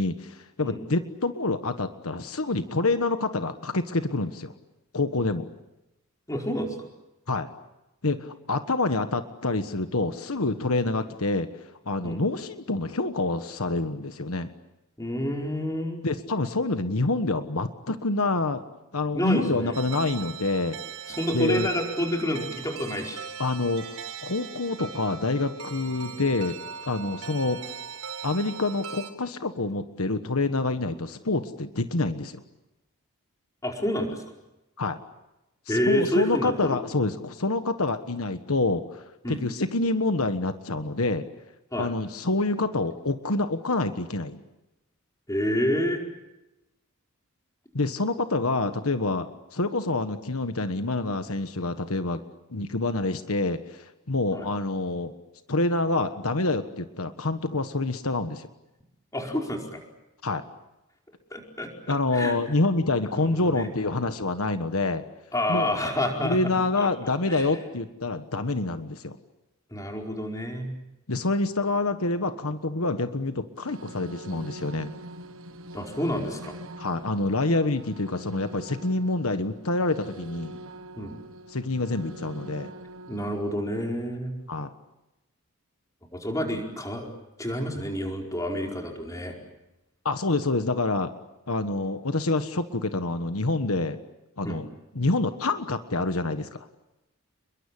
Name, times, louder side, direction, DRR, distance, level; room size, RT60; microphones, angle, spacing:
voice 1, 0.0-4.5 4.9-5.5 7.3-7.5 8.0-11.5 11.8-14.5 16.0-18.6 18.9-20.8 21.3-21.7 23.4-23.8 24.2-26.5 26.8-27.6 28.2-32.4 34.8-35.0 35.7-41.3 41.8-44.4 47.7-52.2 52.5-55.1 55.5-58.5 60.2-60.4 61.9-65.0 65.5-65.8 66.2-69.2 71.1-74.9 76.8-80.6 81.5-82.7 84.5-84.7 90.0-91.1 91.5-94.0 94.4-94.6 94.9-96.7, left 2 dB, 75° left, 9 dB, 1.4 m, -27 dB
voice 2, 6.3-6.9 12.0-12.2 15.0-16.0 19.1-19.8 21.1-23.2 33.6-34.2 35.7-36.8 39.2-39.4 41.7-41.9 45.3-46.0 54.3-54.5 59.1-59.8 61.3-62.4 63.2-63.7 65.3-66.4 67.3-67.5 69.7-70.8 75.7-76.6 81.0-81.2 83.1-84.3 86.1-87.1 87.4-89.4 94.4-94.6, equal, 15° left, 1 dB, 4.9 m, -29 dB
sound 1, 19.7-29.1, right 7 dB, 80° right, 4.8 m, -39 dB
sound 2, 73.6-83.5, right 1 dB, 65° right, 1.6 m, -44 dB
30.0 x 22.5 x 8.5 m, 0.95 s
head